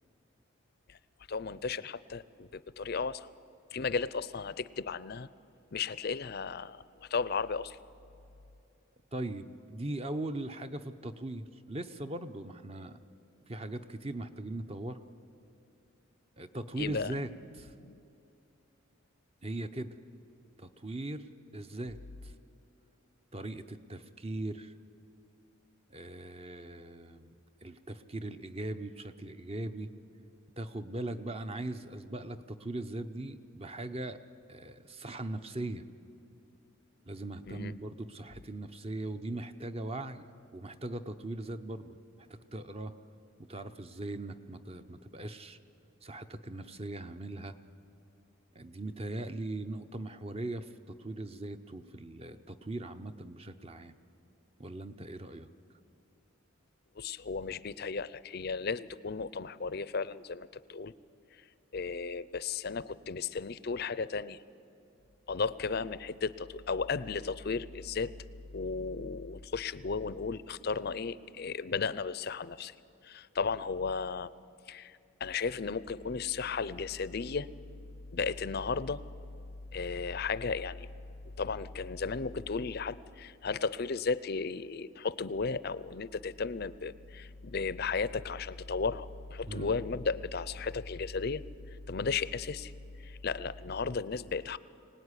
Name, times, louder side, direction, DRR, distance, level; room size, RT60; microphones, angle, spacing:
voice 1, 1.3-3.3 3.7-5.3 5.7-7.8 16.8-17.1 17.8-18.0 37.4-37.7 57.0-60.9 61.3-61.5 61.7-64.4 65.3-68.1 68.5-72.7 73.0-74.3 74.7-77.5 78.1-79.0 79.7-80.9 81.2-94.6, left 5 dB, 50° left, 17 dB, 0.5 m, -35 dB
voice 2, 9.1-13.0 13.5-15.0 16.4-17.3 17.6-17.7 19.4-19.9 20.6-22.0 22.2-22.3 23.3-24.7 25.9-27.3 27.6-29.9 30.6-34.2 34.5-35.8 37.1-40.3 40.5-42.9 43.4-45.6 46.0-47.6 48.5-53.9 54.6-55.5 89.5-89.8, right 2 dB, 30° right, 10 dB, 0.8 m, -40 dB
24.5 x 18.5 x 9.9 m, 2.7 s
head